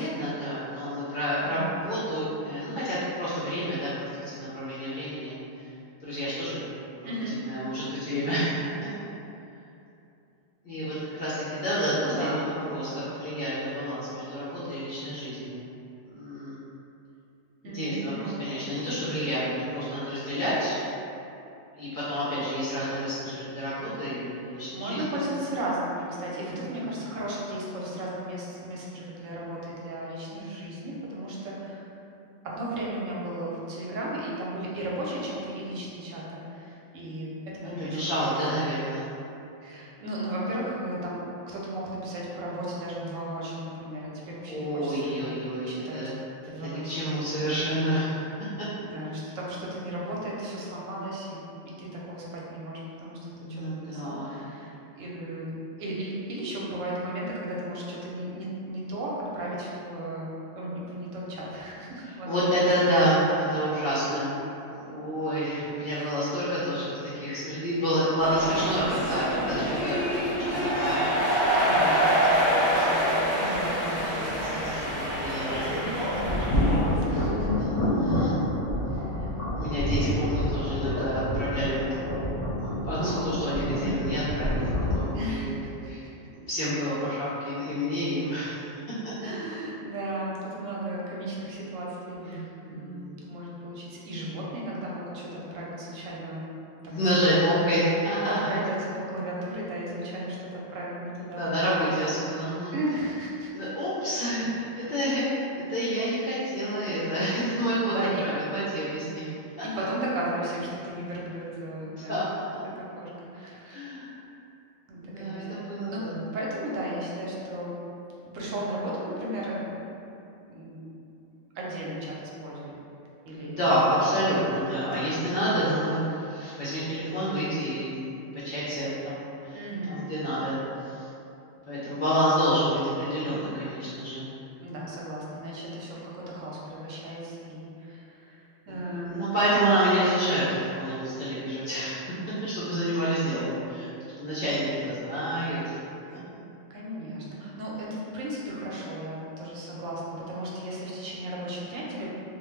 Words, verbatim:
Наверно, да, новую про работу, э, ну, хотя это просто время, да, подходит направление времени. Друзья ж тоже могут Мгм. действительно выжидать время. И вот как раз таки, да, зад Ну да. задаем вопрос, как влияет баланс между работой и личной жизнью. М. Интересный Мгм. вопрос, конечно. Не то, что влияет, просто надо разделять. И потом, опять же, есть разное место жи работы и личной Можно жизни. пользоваться разными, кстати. И вот это, мне кажется, хорошая идея использовать разные месс мессенджеры для работы и для личной жизни, потому что одно время у меня был вот "Телеграм", и там были и рабочие чаты, и личные чаты. И это мне Это пользовалось мешало, да, наверно? Ну ну, во-первых, э, там кто-то мог написать по работе даже в два ночи, например, а тебе вообще не хочется Ой-ой-ой, читать это в это два ни к ночи. чему совершенно. Да, что там что-то не работает, всё сломалось, и и ты такого спать не можешь, потому что ты чё-то написал. М-да. И, э, или или или ещё бывают моменты, когда ты можешь чё-то не не не то отправить в в не в не тот чат. Вот Вот такое это тоже да, бывает. это ужасно. Ой, у меня было столько тоже таких смеш и было ладно, смешное, а когда другое что-то не так. Мгм. У меня дети, помню, тоже иногда отправляли вот, м, по то, что они хотели мне отправить, а потом всем было по шапке, и мне, и им. Да, тут много комичных ситуаций М. может получиться. И животные иногда могут чё-то отправить случайно, там Нажать беспокойно кнопкой. пройдётся по клавиатуре, да, и случайно что-то отправят не туда. Да, на работе особенно. Мгм. Да, упс, это это я не хотела это. Это могло Да, и направить потребности. и потом доказывай всем, что ты не верблюд, э, Да. а это кошка. Это, Да, это конечно. было, Ну, да. поэтому, да, я считаю, что пришёл на работу, например, м, отдельный чат используй или Да, абсолютно, да. А если надо, ну, возьми телефон, выйди и початься там там, Мгм. где надо. Поэтому баланс должен быть определённый, конечно же. Да, согласна, иначе это всё в какой-то хаос превращается и, э Ну, поэтому нам и не разрешают телефоны на столе лежать, чтобы занимались делом. Потому что начальники это знают. Конечно. Ну, это, в принципе, хорошо, я тоже согласна, потому что если в течение рабочего дня тебе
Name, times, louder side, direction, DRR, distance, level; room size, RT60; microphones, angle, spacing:
voice 1, 0.0-5.4 6.0-6.6 7.4-9.1 10.6-12.4 12.7-15.6 16.1-16.6 17.7-20.9 21.8-25.2 26.5-26.6 37.8-39.2 44.5-46.1 46.6-48.2 48.6-48.7 53.4-54.4 62.3-64.3 64.7-70.0 70.3-71.0 71.3-71.5 72.5-72.9 74.1-75.8 77.5-78.4 79.5-81.8 82.6-84.6 84.9-86.0 86.4-88.7 89.0-89.1 92.1-92.3 92.6-93.2 96.8-98.4 101.3-102.7 103.5-109.3 109.6-109.8 111.8-112.4 113.7-114.1 115.0-116.2 123.3-127.9 128.3-129.6 129.9-131.0 131.7-134.3 139.1-145.8 146.1-146.2, equal, 55° left, -11 dB, 0.6 m, -29 dB
voice 2, 1.4-1.7 7.0-7.4 12.0-12.4 17.6-18.3 24.5-31.9 32.4-38.5 39.6-41.2 41.5-45.3 45.7-46.1 46.4-47.2 48.8-51.4 51.7-60.3 60.5-62.6 64.9-65.0 65.9-66.2 71.6-74.8 75.5-77.6 78.9-79.4 83.0-83.4 85.1-86.1 89.2-93.0 93.2-96.4 96.8-97.1 98.2-101.5 102.7-103.7 107.6-108.2 109.7-112.2 112.6-113.9 114.9-115.6 115.9-117.8 118.2-119.7 120.5-120.9 121.5-122.7 123.2-123.6 125.0-125.1 129.5-130.0 134.6-139.2 146.1-146.2 146.7-152.1, right 1 dB, 80° right, -5 dB, 1.0 m, -35 dB
sound 1, 68.2-77.0, equal, 30° left, 0.9 m, -26 dB
sound 2, 76.1-85.0, equal, 75° left, 0.9 m, -27 dB
2.3 x 2.1 x 3.0 m, 2.7 s
omnidirectional pair, 1.3 m